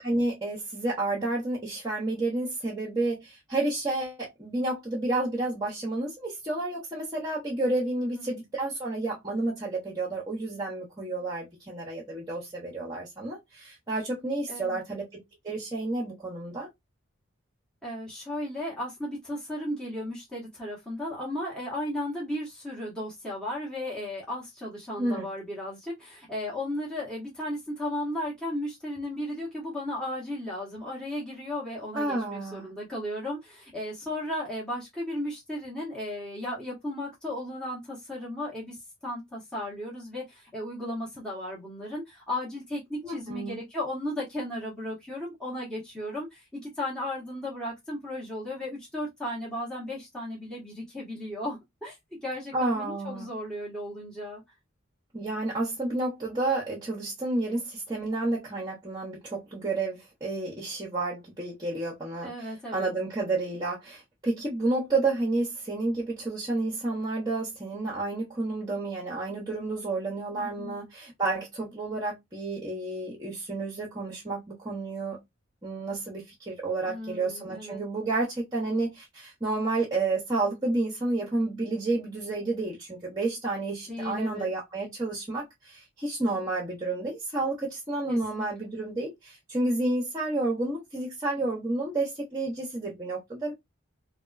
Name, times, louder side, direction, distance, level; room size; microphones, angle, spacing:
voice 1, 0.0-16.7 25.0-25.2 31.9-32.7 43.0-43.6 52.5-53.3 55.1-75.2 75.6-93.5, right 2 dB, 20° right, 0.9 m, -30 dB
voice 2, 14.5-14.8 17.8-52.0 52.2-54.4 62.2-62.9 70.3-70.8 76.8-77.8 83.9-84.5 88.1-88.7, left 1 dB, 5° left, 1.1 m, -35 dB
3.4 x 2.3 x 2.5 m
head